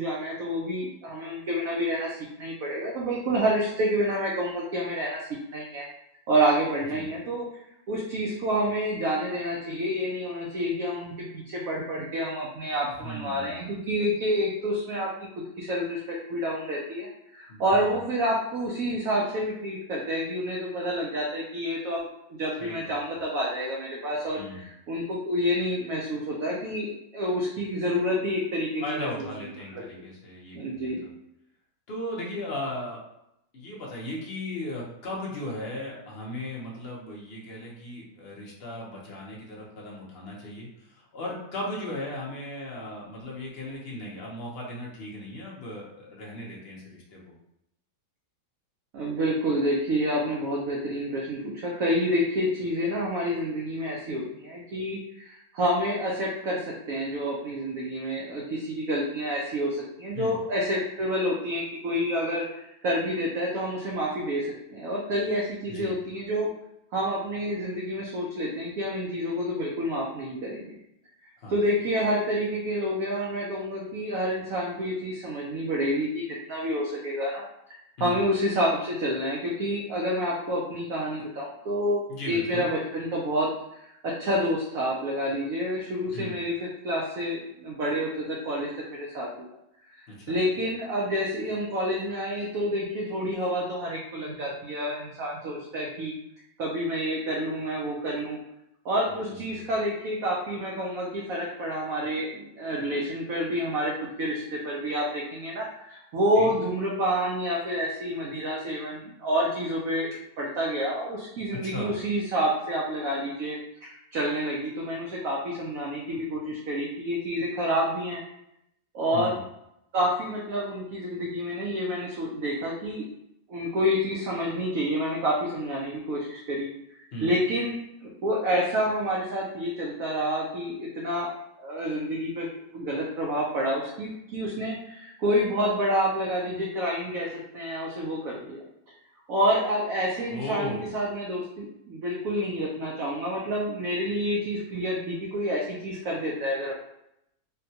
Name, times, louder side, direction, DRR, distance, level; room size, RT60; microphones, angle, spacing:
voice 1, 0.0-5.9 6.3-7.4 7.9-15.1 15.6-22.1 22.4-29.3 29.6-29.8 30.5-31.0 48.9-66.5 66.9-70.7 71.5-77.4 77.7-83.5 83.8-89.3 90.0-96.1 96.6-98.4 98.8-118.2 118.9-119.3 119.9-123.1 123.5-126.7 127.2-131.3 131.6-132.5 132.7-138.6 139.3-146.7, equal, 70° right, -3 dB, 0.8 m, -28 dB
voice 2, 13.0-13.7 17.5-17.9 22.6-23.2 24.4-24.6 28.8-31.1 31.9-33.0 33.5-47.3 60.1-60.4 65.7-65.9 71.4-71.5 78.0-78.2 82.1-82.6 86.1-86.4 90.1-90.4 99.1-99.7 106.4-106.5 111.6-112.0 119.1-119.4 127.1-127.3 140.3-140.9, left 1 dB, 55° left, -4 dB, 0.7 m, -37 dB
3.7 x 2.2 x 2.7 m, 0.81 s
omnidirectional pair, 1.9 m